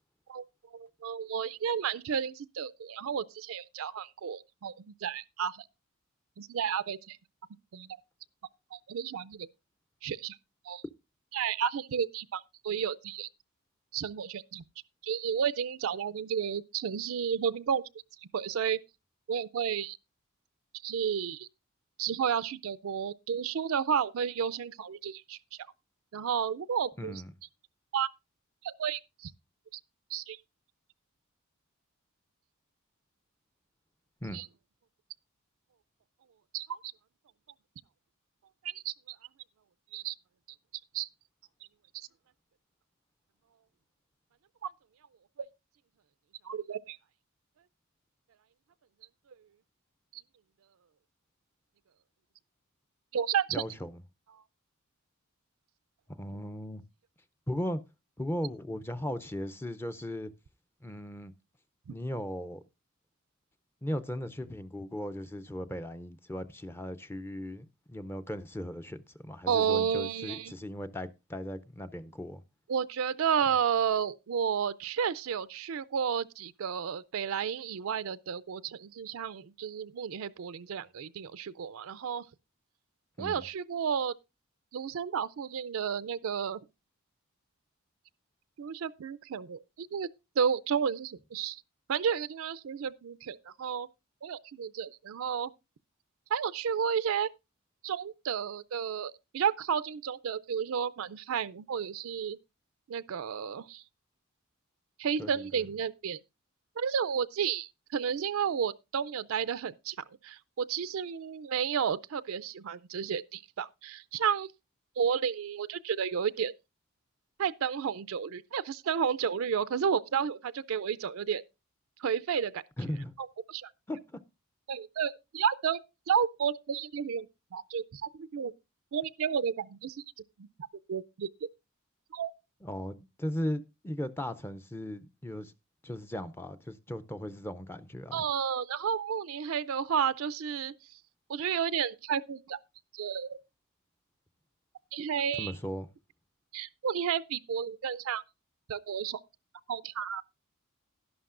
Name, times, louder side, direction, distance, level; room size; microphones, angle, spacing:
voice 1, 0.7-5.6 6.4-7.2 7.7-8.0 8.7-9.5 10.0-10.4 10.7-10.8 11.3-13.3 13.9-14.6 15.0-17.8 18.3-18.8 19.3-20.0 20.8-21.5 22.0-25.4 26.1-27.2 27.9-28.1 28.6-29.3 29.7-29.8 30.1-30.4 34.3-34.5 36.5-36.9 38.8-39.2 39.9-40.2 40.9-41.1 41.9-42.1 44.6-44.7 46.4-47.0 50.1-50.2 53.1-53.6 61.9-62.0 69.5-70.5 72.7-82.2 83.2-84.1 84.7-86.6 88.6-90.1 90.4-91.6 91.9-93.9 94.2-95.5 96.3-97.3 97.8-102.4 102.9-103.8 105.0-106.2 106.8-110.0 110.2-114.5 115.0-116.5 117.4-121.4 122.0-122.6 123.2-123.7 124.7-125.8 126.1-128.5 128.9-130.0 130.4-130.5 130.9-131.5 132.1-132.3 138.1-140.7 141.3-142.6 142.9-143.4 144.9-145.5 146.5-148.2 148.7-149.2 149.7-150.2, right 7 dB, 75° right, 0.4 m, -32 dB
voice 2, 27.0-27.3 34.2-34.4 53.5-54.0 56.1-56.8 57.5-57.8 58.2-60.3 60.8-61.3 61.9-62.6 63.8-69.0 69.2-72.4 83.2-83.4 105.2-105.4 122.8-123.1 123.9-124.2 132.6-135.5 135.8-138.2 145.4-145.9, left 1 dB, 10° left, 0.4 m, -37 dB
12.0 x 11.0 x 2.4 m
head